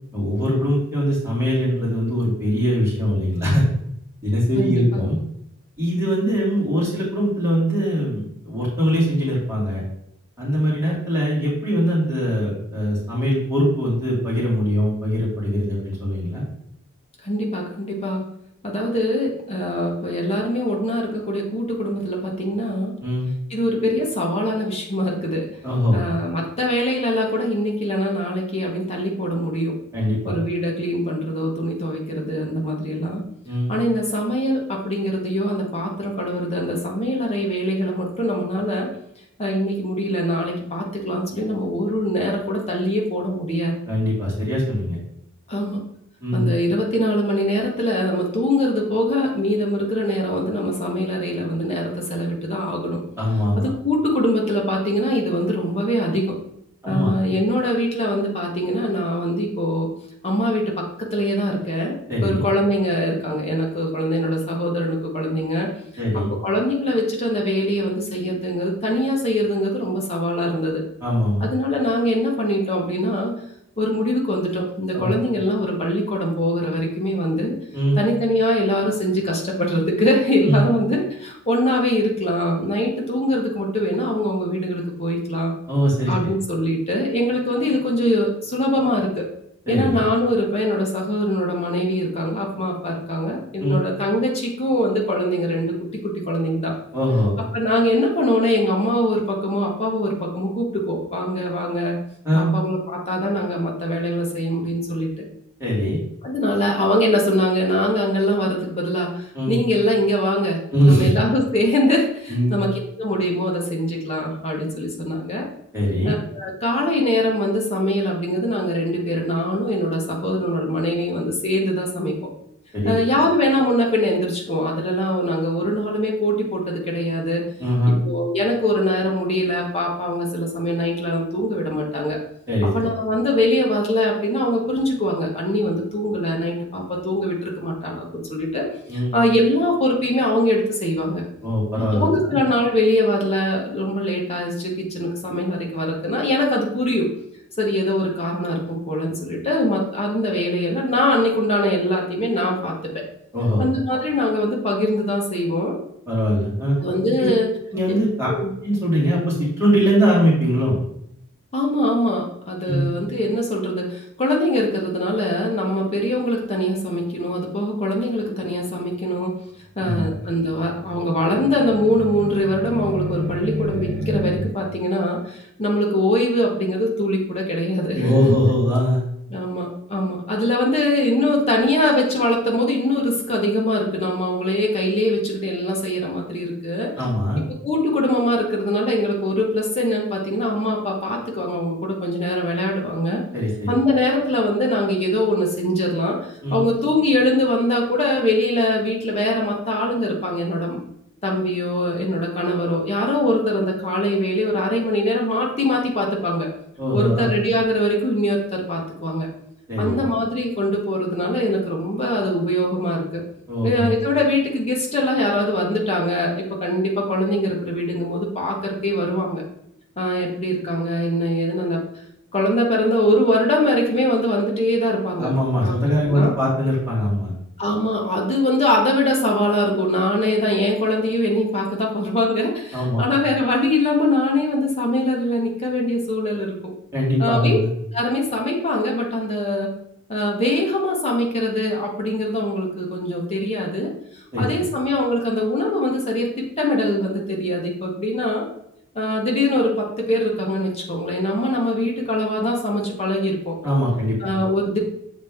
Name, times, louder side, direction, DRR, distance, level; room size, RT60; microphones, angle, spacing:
voice 1, 0.1-3.6 4.2-5.2 5.8-9.8 10.4-16.5 23.0-23.3 25.6-26.0 29.9-30.3 33.4-33.7 43.9-45.0 46.2-46.5 53.2-53.7 56.8-57.1 62.1-62.4 66.0-66.3 71.0-71.5 74.9-75.1 77.7-78.0 80.5-80.6 85.7-86.1 89.7-90.0 93.6-93.8 96.9-97.3 102.2-102.5 105.6-106.0 109.3-109.5 110.7-111.1 112.3-112.6 115.7-116.1 122.7-123.0 127.6-128.0 132.5-132.9 138.9-139.1 141.4-142.1 153.3-153.6 156.1-156.8 157.2-157.3 157.7-158.3 158.6-160.8 162.7-162.9 169.8-170.1 177.9-179.0 187.0-187.4 193.3-193.7 196.4-196.6 206.8-207.3 209.7-210.0 213.5-213.9 225.2-227.3 232.7-233.0 236.9-237.7 244.3-244.5 253.6-254.2, equal, 15° right, -7 dB, 2.5 m, -21 dB
voice 2, 4.5-5.0 17.2-18.3 18.6-22.9 23.5-25.5 25.9-29.7 30.2-33.2 33.7-38.9 39.4-43.8 45.5-45.8 46.3-53.0 53.5-56.3 56.9-59.9 60.2-61.9 62.2-65.7 66.4-70.8 71.4-73.3 73.8-77.5 78.0-85.5 86.1-89.2 89.7-95.7 96.0-96.7 97.5-102.0 102.3-105.3 106.2-110.6 110.9-115.5 116.0-122.1 122.8-127.4 127.8-132.2 132.7-138.7 138.9-141.2 141.8-147.1 147.6-153.0 153.6-155.8 156.8-157.5 157.9-158.0 158.3-158.5 161.5-169.3 169.8-178.4 179.3-186.9 187.6-193.2 193.7-200.8 201.2-206.5 206.9-209.3 209.8-213.2 213.6-219.4 220.0-221.8 222.3-225.3 225.6-225.7 226.1-226.3 227.6-236.7 237.2-237.6 237.9-239.7 240.1-246.3 246.6-248.4 248.9-253.5 254.2-254.8, left 1 dB, 30° left, 0 dB, 1.2 m, -22 dB
sound 1, 170.3-174.4, equal, 40° right, 2.6 m, -29 dB
7.3 x 4.1 x 3.6 m, 0.74 s
head